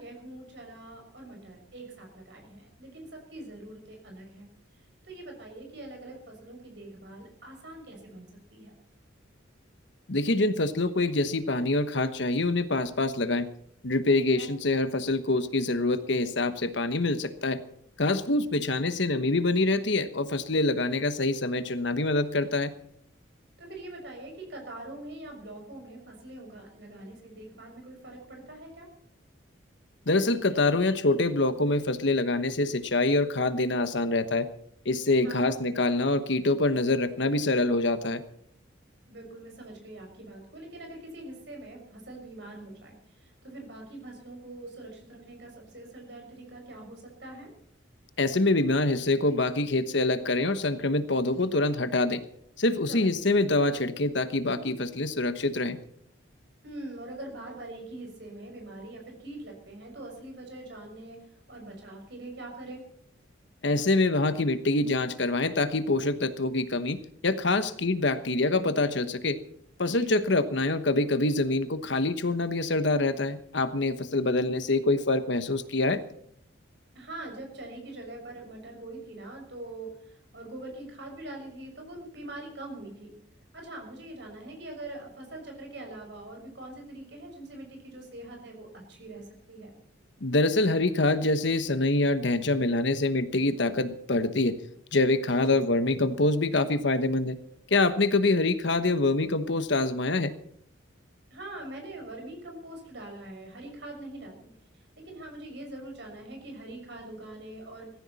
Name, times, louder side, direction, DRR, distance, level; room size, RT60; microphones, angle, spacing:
voice 1, 0.0-4.5 5.0-8.3 8.5-8.7 14.2-14.5 23.6-28.9 35.2-35.6 39.1-47.5 52.9-53.3 56.6-61.2 61.5-62.8 69.8-70.1 76.9-83.1 83.5-89.7 95.3-95.6 101.3-104.5 105.0-107.9, right 2 dB, 55° right, 2 dB, 6.2 m, -43 dB
voice 2, 10.1-13.5 13.8-17.6 18.0-22.7 30.1-34.5 34.8-38.2 48.2-52.2 52.6-55.8 63.6-67.0 67.2-69.4 69.8-76.0 90.2-94.5 94.9-97.4 97.7-100.3, left 2 dB, 60° left, 11 dB, 1.2 m, -25 dB
18.0 x 15.0 x 4.2 m, 0.69 s
head